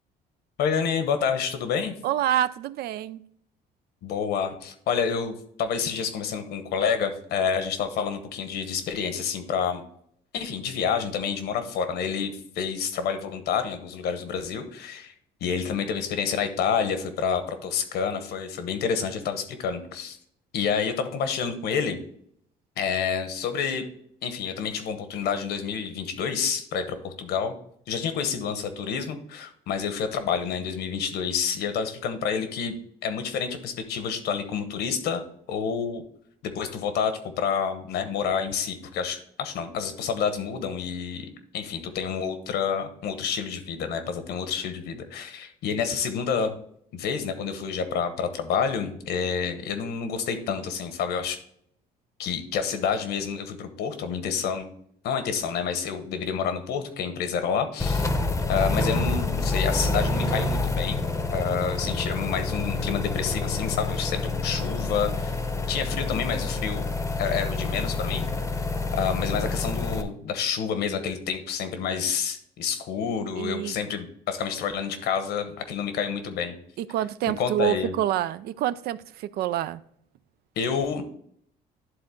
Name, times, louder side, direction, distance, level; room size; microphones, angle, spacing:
voice 1, 0.6-2.0 4.0-9.8 10.3-15.1 15.4-20.2 20.5-22.0 22.8-23.9 24.2-27.6 27.9-35.2 35.5-36.0 36.4-41.3 41.5-46.6 46.9-51.4 52.2-54.7 55.0-58.1 58.5-61.0 61.3-65.4 65.7-66.8 67.2-68.3 68.9-76.6 77.4-77.9 80.6-81.0, left 6 dB, 75° left, 1.1 m, -28 dB
voice 2, 2.0-3.2 73.4-73.8 76.8-79.8, right 12 dB, 70° right, 0.4 m, -27 dB
sound 1, 57.8-70.0, left 3 dB, 15° left, 0.7 m, -27 dB
11.0 x 3.7 x 3.7 m
cardioid pair, 110°, 17 cm